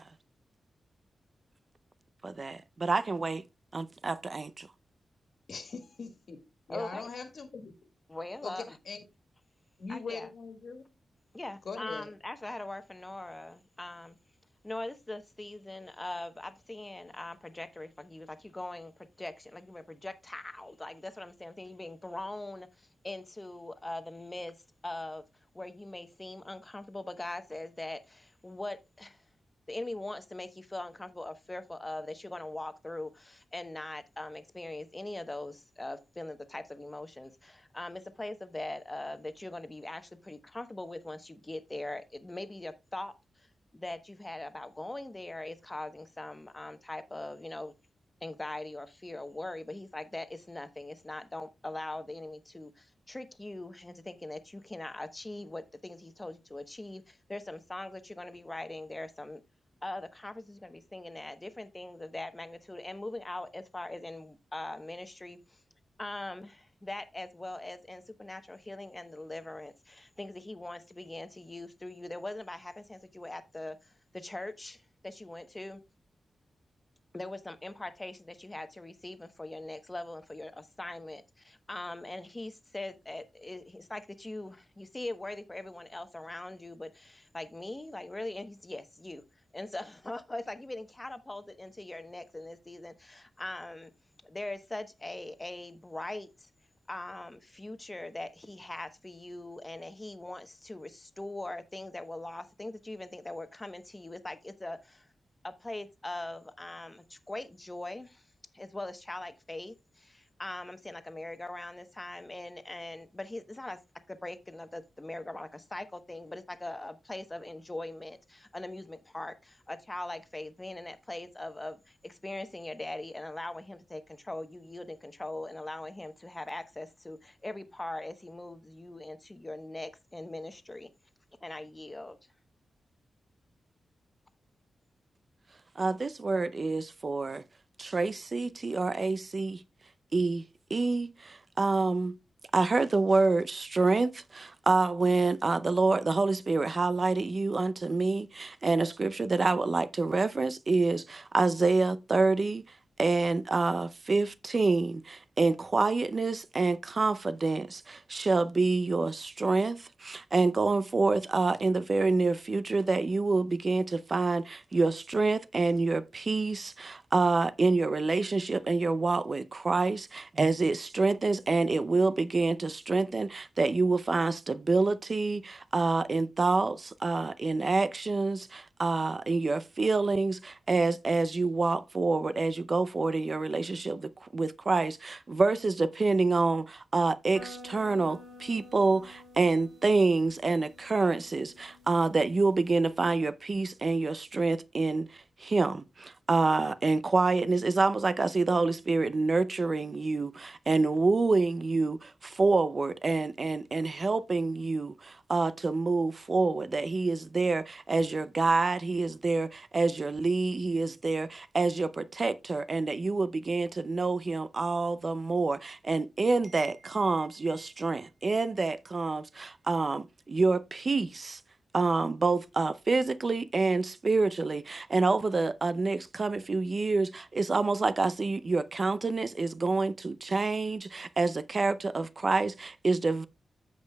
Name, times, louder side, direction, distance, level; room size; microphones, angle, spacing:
voice 1, 2.2-3.4 3.7-4.7 135.8-137.4 137.8-139.6 140.1-142.1 142.5-152.6 153.0-221.4 221.7-233.3, right 3 dB, 40° right, 0.5 m, -27 dB
voice 2, 5.5-6.4 6.7-7.7 8.4-9.0 9.8-10.8 11.6-12.1, left 4 dB, 65° left, 1.7 m, -41 dB
voice 3, 6.7-7.1 8.1-8.8 9.9-10.3 11.3-14.2 14.6-18.9 19.2-24.5 24.8-25.2 25.5-29.2 29.7-43.5 43.7-47.7 48.2-59.4 59.8-65.6 66.0-75.8 77.1-89.2 89.5-93.9 94.2-96.5 96.9-105.1 105.4-108.2 108.5-113.8 114.1-130.9 131.4-132.2, left 2 dB, 20° left, 0.9 m, -41 dB
sound 1, 187.3-193.1, left 1 dB, 85° right, 3.4 m, -51 dB
14.5 x 5.2 x 2.2 m
wide cardioid pair, 100°, 0 cm